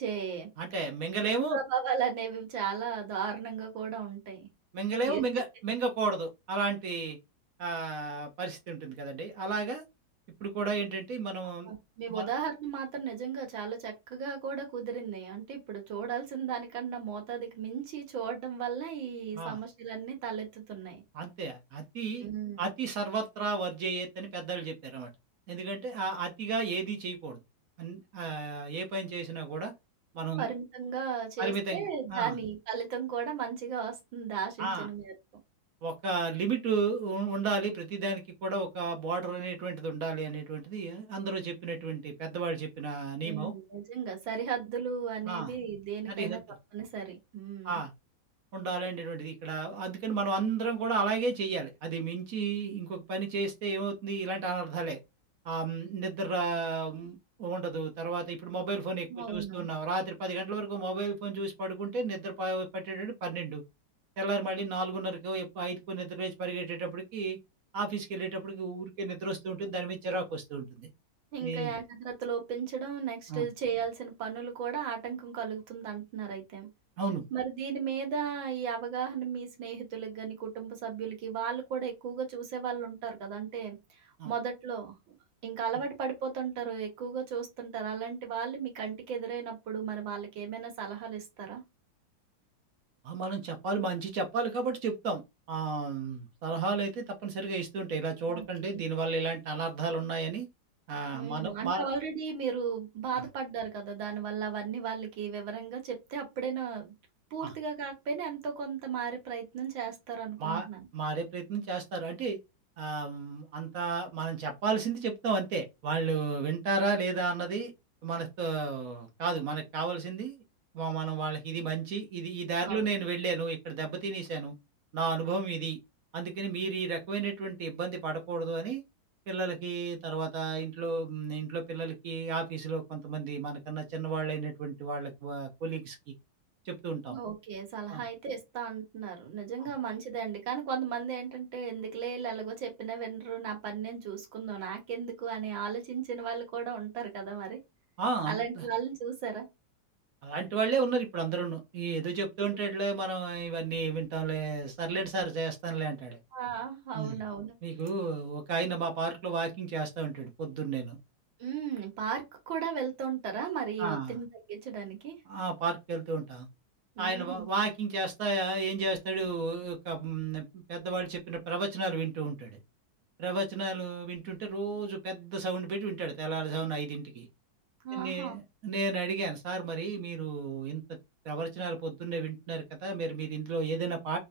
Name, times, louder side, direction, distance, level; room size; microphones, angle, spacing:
voice 1, 0.0-0.5 1.3-4.5 5.0-5.2 11.7-21.0 22.2-22.7 30.4-35.1 43.2-46.4 46.7-47.8 59.1-59.7 71.3-76.7 77.3-83.8 84.0-85.2 85.4-91.6 98.3-98.4 98.7-98.8 101.1-106.9 107.3-110.9 122.6-122.9 137.1-147.6 148.3-149.5 156.3-157.5 161.4-165.2 167.0-167.5 177.8-178.4, right 7 dB, 80° right, 1.8 m, -35 dB
voice 2, 0.6-1.6 4.7-7.2 7.6-9.8 10.4-11.7 12.1-12.3 19.3-19.6 21.1-22.3 22.6-25.1 25.5-27.4 27.8-29.7 30.1-30.5 31.4-32.4 34.6-34.9 35.8-43.5 45.2-45.5 46.1-46.4 47.6-47.9 48.5-55.0 55.4-63.6 64.2-67.4 67.7-70.9 71.4-71.7 73.3-73.5 77.0-77.3 84.2-84.3 93.0-95.2 95.5-100.5 100.9-101.8 103.1-103.2 107.4-107.5 110.4-110.7 110.9-112.4 112.8-117.7 118.0-120.4 120.7-124.5 124.9-125.8 126.1-128.8 129.3-136.0 136.6-137.2 137.9-138.0 139.6-139.7 148.0-148.7 150.2-156.2 156.9-157.2 157.6-161.0 163.8-164.1 165.3-166.5 167.0-172.6 173.2-177.3 177.9-181.0 181.2-184.2, right 4 dB, 60° right, 0.9 m, -33 dB
3.5 x 3.3 x 2.6 m
omnidirectional pair, 2.1 m